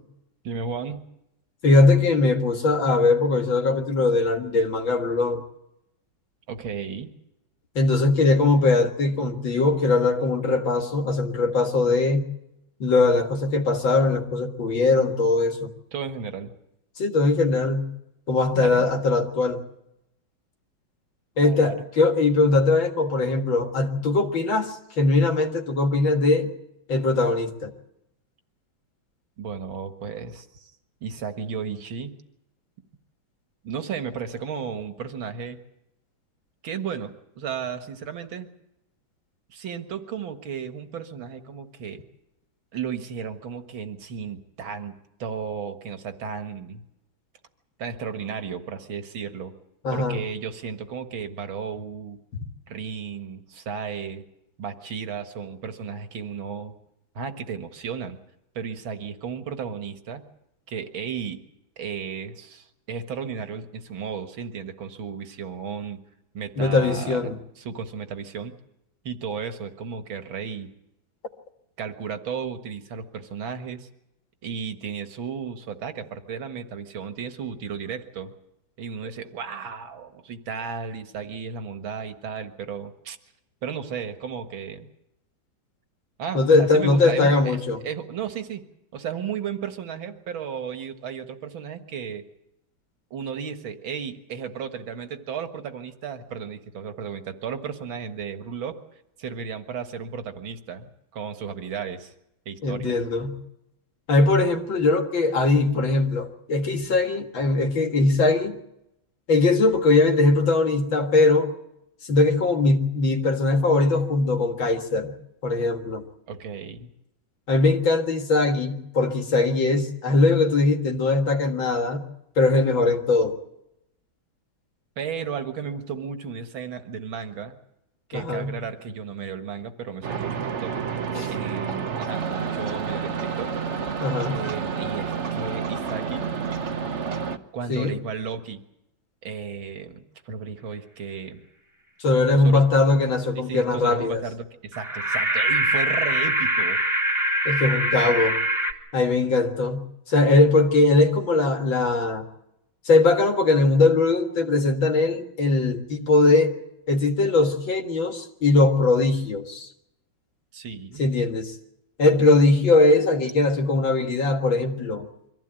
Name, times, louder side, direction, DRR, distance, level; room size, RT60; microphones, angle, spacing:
voice 1, 0.4-1.0 6.5-7.1 15.9-16.5 18.5-18.9 21.4-21.9 29.4-30.7 31.0-32.1 33.6-35.6 36.6-38.5 39.5-42.0 42.7-46.8 47.8-49.5 49.9-52.2 52.7-54.2 54.6-56.7 57.2-58.2 58.5-60.2 60.7-61.4 61.8-66.0 66.3-68.6 69.0-70.7 71.8-73.9 74.4-78.3 78.8-83.2 83.6-84.9 86.2-88.6 88.9-92.2 93.1-98.8 99.2-102.1 102.5-103.0 116.3-116.9 125.0-127.6 128.1-130.8 131.3-133.5 134.3-136.3 137.5-138.6 139.2-141.4 142.3-142.7 143.3-146.8 160.5-161.0, right 6 dB, 80° right, 8 dB, 2.4 m, -34 dB
voice 2, 1.6-5.4 7.8-12.3 12.8-15.7 17.0-17.9 18.3-19.6 21.4-26.5 26.9-27.7 49.8-50.2 66.6-67.4 86.3-87.8 102.6-103.4 104.1-108.6 109.3-111.5 112.1-115.2 115.4-116.0 117.5-122.1 122.4-123.3 128.1-128.6 131.1-131.3 134.0-134.4 137.7-138.0 142.0-144.2 147.5-148.4 148.9-152.2 152.9-156.6 156.9-159.7 161.0-161.6 162.0-165.1, left 3 dB, 75° left, 4 dB, 2.6 m, -20 dB
sound 1, 130.0-137.4, right 6 dB, 45° right, 1.1 m, -29 dB
sound 2, 144.7-148.7, equal, 15° right, 1.9 m, -23 dB
24.5 x 15.5 x 8.9 m, 0.86 s
omnidirectional pair, 2.1 m